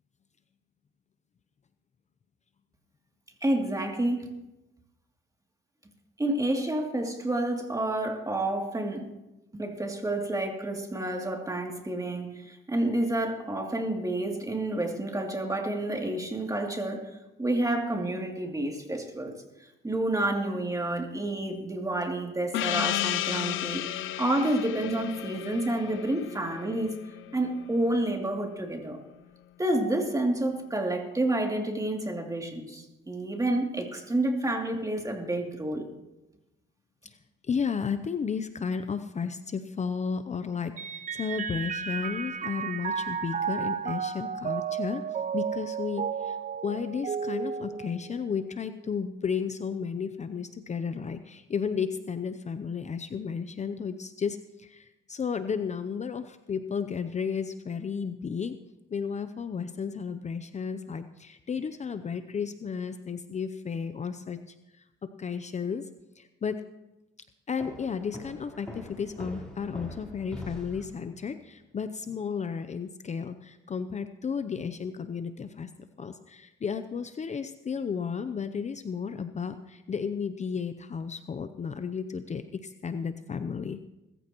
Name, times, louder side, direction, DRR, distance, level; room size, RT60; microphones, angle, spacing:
voice 1, 3.4-4.3 6.2-9.1 9.5-17.0 17.4-19.3 19.8-26.9 27.3-29.0 29.6-35.9, right 1 dB, 15° right, 1 dB, 2.8 m, -29 dB
Gong, 22.5-27.6, left 14 dB, 80° left, 0.5 m, -33 dB
voice 2, 37.5-45.0 45.3-46.4 46.6-58.6 58.9-65.9 66.2-66.6 67.5-83.9, left 6 dB, 35° left, 10 dB, 0.7 m, -33 dB
Mallet percussion, 40.8-48.5, right 7 dB, 40° right, 0.7 m, -33 dB
sound 1, 67.6-71.3, left 1 dB, 5° left, 4.0 m, -43 dB
21.5 x 14.5 x 3.1 m, 0.97 s
cardioid pair, 90°, 20 cm